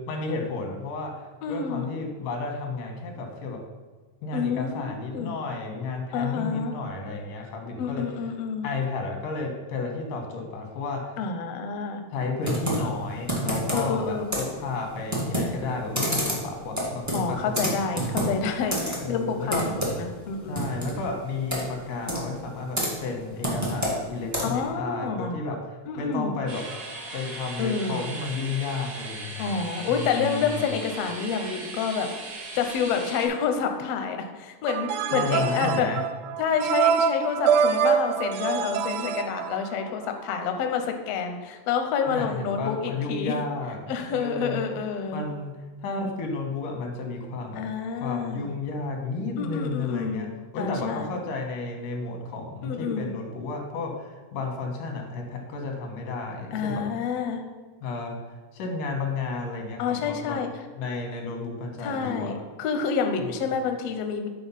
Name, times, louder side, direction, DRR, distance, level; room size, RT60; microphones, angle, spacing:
voice 1, 0.0-3.6 4.2-8.0 8.6-11.2 12.1-17.7 19.0-19.7 20.5-25.6 26.0-26.6 27.1-29.5 29.9-30.6 35.1-36.0 42.1-43.8 44.1-44.6 45.1-45.5 45.8-47.6 47.9-50.3 50.5-56.8 57.8-58.2 58.5-60.4 60.8-62.4, left 3 dB, 90° left, 2 dB, 2.9 m, -32 dB
voice 2, 1.4-1.9 4.3-5.3 6.1-6.7 7.8-8.7 11.2-12.0 13.7-14.3 17.1-20.7 24.4-25.3 25.9-26.3 27.6-28.1 29.4-32.1 32.5-35.9 36.4-43.3 43.9-45.2 47.5-48.5 49.4-50.3 50.6-51.2 52.6-53.1 56.5-57.4 59.8-60.5 61.8-64.3, left 6 dB, 70° left, 5 dB, 1.6 m, -28 dB
Computer keyboard, 12.4-24.7, equal, 20° right, 0.4 m, -30 dB
sound 1, 26.5-33.3, right 2 dB, 55° right, 1.1 m, -38 dB
sound 2, 34.7-40.1, right 7 dB, 85° right, 1.5 m, -25 dB
9.1 x 4.3 x 5.6 m, 1.3 s
omnidirectional pair, 3.6 m